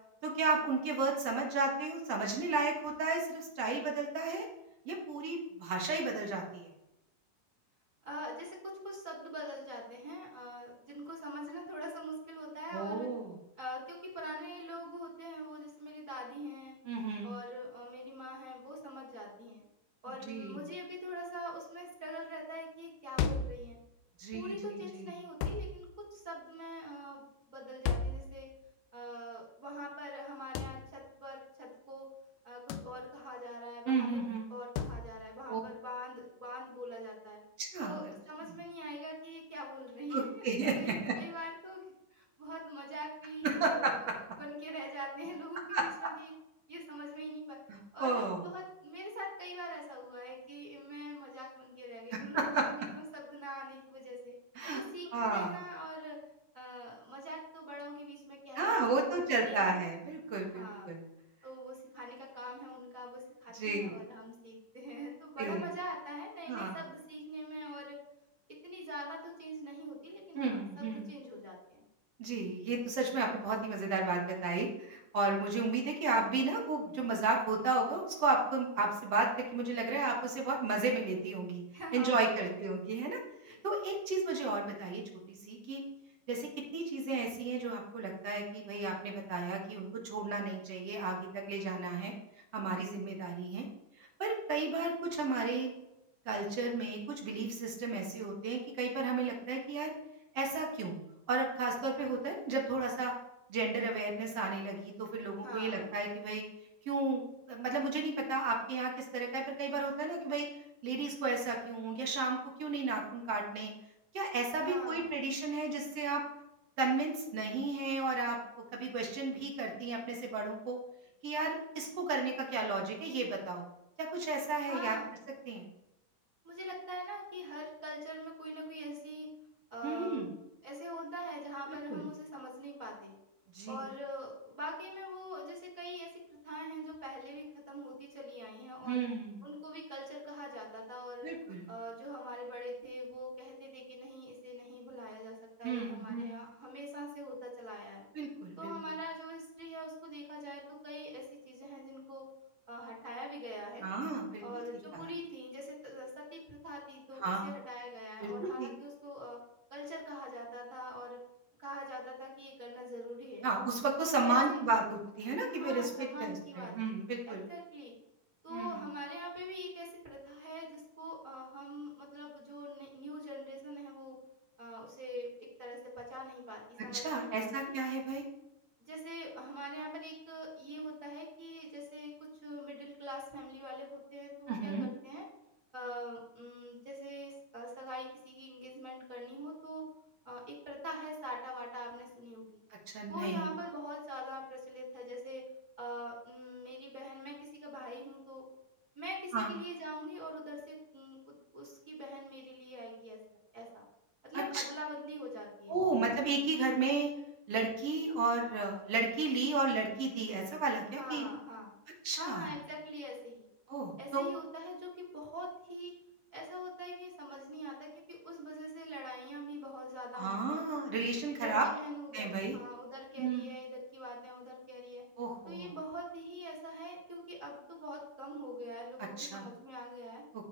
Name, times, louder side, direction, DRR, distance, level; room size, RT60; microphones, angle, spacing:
voice 1, 0.2-4.5 4.9-6.7 12.7-13.4 16.9-17.3 20.1-20.6 24.2-25.1 33.9-34.5 35.5-35.6 37.6-38.0 40.1-41.1 43.4-44.1 45.7-46.1 47.7-48.4 52.3-52.6 54.6-54.8 55.1-55.6 58.6-61.0 63.5-63.9 65.4-65.6 66.5-66.8 70.4-71.1 72.2-81.6 81.9-83.2 83.4-85.8 86.3-92.1 92.5-93.7 94.2-95.7 96.3-99.9 100.3-101.0 101.3-103.1 103.5-106.4 106.9-110.5 110.8-113.7 114.1-116.2 116.8-118.4 118.7-120.8 121.2-123.7 124.0-125.0 125.5-125.7 129.8-130.3 131.7-132.0 133.5-133.8 138.8-139.4 141.2-141.6 145.6-146.4 148.1-148.7 153.8-154.4 154.9-155.1 157.2-157.5 158.2-158.7 163.4-167.4 168.5-168.8 176.9-178.2 184.5-184.9 192.9-193.5 199.3-199.5 204.3-204.6 205.7-207.1 207.5-211.3 212.0-212.5 213.7-214.3 220.1-221.6 222.1-222.6 223.2-223.5 225.2-225.7 229.2-229.5, right 3 dB, 55° right, 0 dB, 2.7 m, -33 dB
voice 2, 8.0-13.1 13.6-16.7 17.2-19.6 20.0-23.8 24.3-28.5 28.9-32.1 32.4-34.2 34.5-37.4 37.8-40.5 40.8-44.0 44.4-46.3 46.7-47.6 47.9-54.3 54.7-56.2 56.5-59.8 60.5-60.9 61.4-68.0 68.6-71.8 81.7-82.5 82.8-82.9 83.4-83.7 105.4-105.9 114.6-115.2 124.7-125.1 126.4-129.3 129.7-130.3 130.6-133.1 133.7-139.1 139.4-141.3 141.7-148.0 148.6-152.3 152.7-153.9 154.4-159.4 159.7-161.2 161.6-163.5 164.1-164.6 165.5-166.7 167.3-167.9 168.4-174.2 174.6-177.7 178.8-182.1 182.4-185.2 185.7-189.8 190.2-192.6 193.1-195.4 195.8-198.4 199.0-203.2 203.5-203.8 204.2-205.8 210.9-211.7 212.2-213.5 214.0-215.9 216.3-220.6 221.3-225.0 225.4-230.2, equal, 25° right, -3 dB, 2.6 m, -44 dB
sound 1, 23.2-23.6 25.4-25.7 27.9-28.2 30.6-30.8 32.7-32.9 34.8-35.0, left 5 dB, 80° left, 2.2 m, -33 dB
15.0 x 5.3 x 3.2 m, 0.89 s
omnidirectional pair, 3.7 m